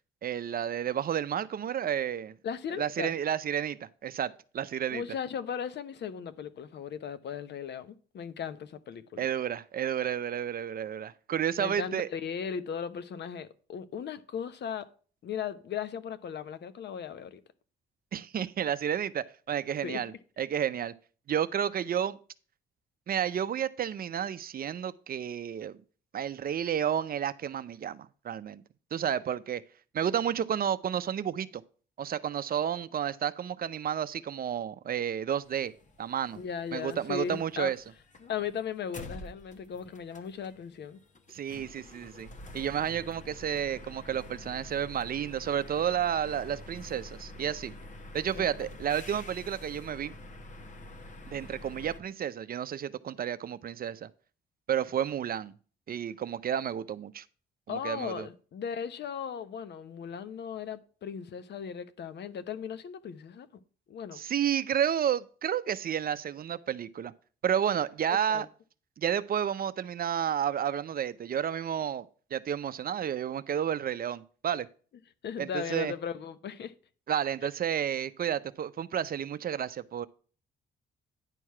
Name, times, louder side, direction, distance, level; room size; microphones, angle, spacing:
voice 1, 0.2-2.3 2.8-3.8 4.0-5.0 9.2-12.1 18.1-20.9 21.3-22.2 23.1-25.8 26.1-28.6 28.9-29.6 29.9-31.6 32.0-35.7 36.0-36.4 36.7-37.8 41.3-47.7 48.1-50.1 51.3-54.1 54.7-55.5 55.9-57.2 57.7-58.3 64.1-67.1 67.4-68.5 69.0-72.0 72.3-74.7 75.4-75.9 77.1-80.1, right 9 dB, 50° right, 0.6 m, -31 dB
voice 2, 2.4-3.1 4.9-9.3 11.6-14.9 15.2-17.4 19.8-20.0 36.4-37.7 38.3-41.0 48.3-48.4 57.7-63.5 63.9-64.2 68.1-68.5 75.2-76.7, left 7 dB, 60° left, 0.9 m, -37 dB
sound 1, 35.4-52.0, left 1 dB, 40° left, 1.4 m, -48 dB
9.8 x 4.6 x 5.7 m
cardioid pair, 90°, 20 cm